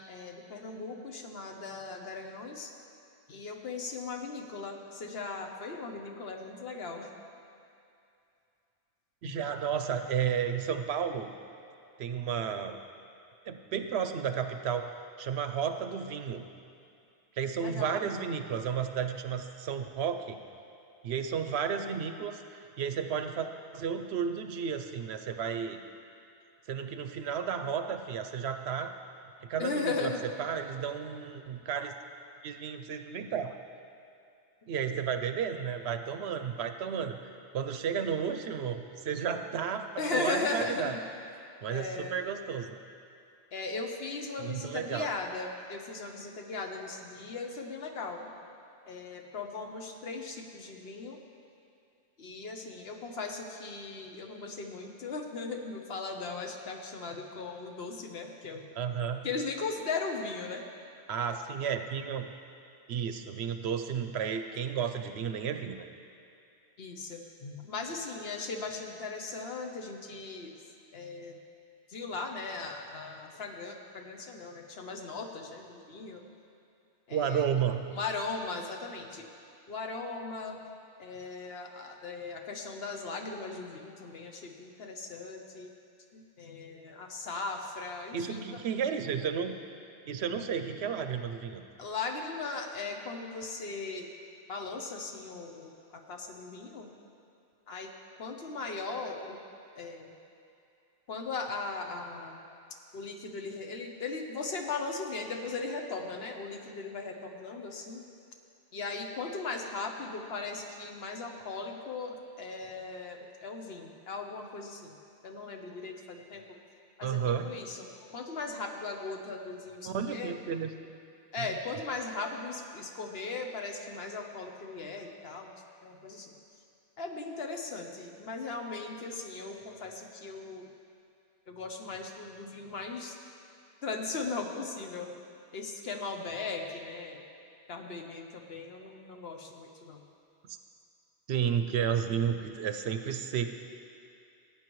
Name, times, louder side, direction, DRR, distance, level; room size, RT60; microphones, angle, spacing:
voice 1, 0.0-2.7 3.3-7.1 9.2-9.4 17.6-18.0 29.6-30.2 40.0-41.0 41.7-42.2 43.5-48.3 48.9-51.2 52.2-58.6 59.2-60.6 66.8-70.5 70.9-71.4 71.9-76.2 77.1-77.5 77.9-79.3 79.7-80.6 81.0-85.7 86.1-88.6 91.8-94.2 94.5-96.9 97.7-97.9 98.2-99.4 99.8-100.1 101.1-102.4 102.9-108.0 108.7-114.9 115.2-116.6 117.0-120.3 121.3-125.5 125.8-126.3 127.0-130.7 131.5-133.2 133.8-135.1 135.5-137.2 137.7-140.0, left 4 dB, 60° left, 3 dB, 1.1 m, -38 dB
voice 2, 9.2-11.3 12.0-12.8 13.5-16.4 17.4-20.4 21.0-25.8 26.7-29.0 29.5-30.1 30.4-31.9 32.4-33.6 34.7-37.2 37.5-40.9 41.6-42.8 44.4-45.1 58.8-59.3 61.1-62.3 62.9-65.9 77.1-77.8 88.1-89.6 90.1-91.6 117.0-117.5 119.8-120.7 121.4-121.5 141.3-143.5, right 7 dB, 70° right, 8 dB, 0.8 m, -32 dB
17.5 x 8.7 x 3.1 m, 2.6 s
omnidirectional pair, 1.2 m